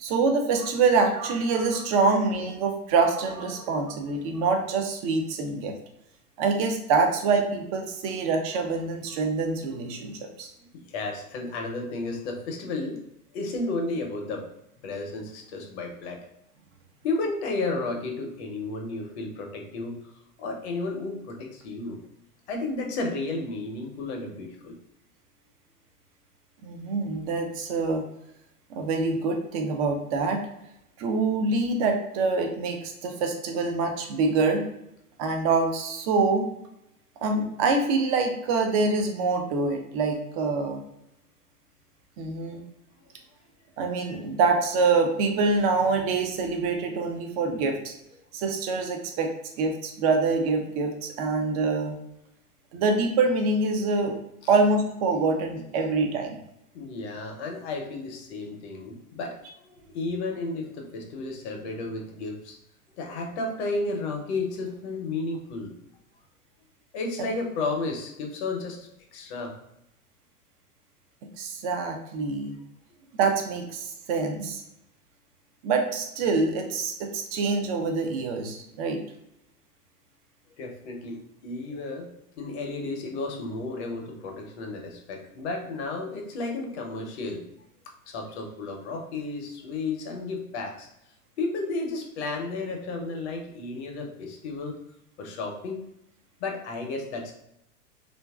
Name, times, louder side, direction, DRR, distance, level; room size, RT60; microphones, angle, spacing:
voice 1, 0.0-5.7 6.4-10.5 26.6-28.0 28.7-30.4 31.0-34.6 35.2-36.5 37.2-40.8 42.2-42.6 43.8-47.9 48.3-49.3 49.6-52.0 52.7-54.1 54.5-56.4 71.4-72.6 73.2-74.6 75.6-79.0, right 4 dB, 30° right, 4 dB, 0.4 m, -25 dB
voice 2, 10.6-13.0 13.3-14.5 14.8-16.3 17.0-20.0 20.4-22.0 22.5-24.8 56.7-62.5 63.0-65.8 66.9-69.6 80.6-87.4 88.1-90.9 91.4-94.8 95.2-95.8 96.4-97.3, left 3 dB, 50° left, 3 dB, 0.8 m, -33 dB
2.9 x 2.5 x 2.3 m, 0.83 s
hypercardioid pair, 105°, 45 cm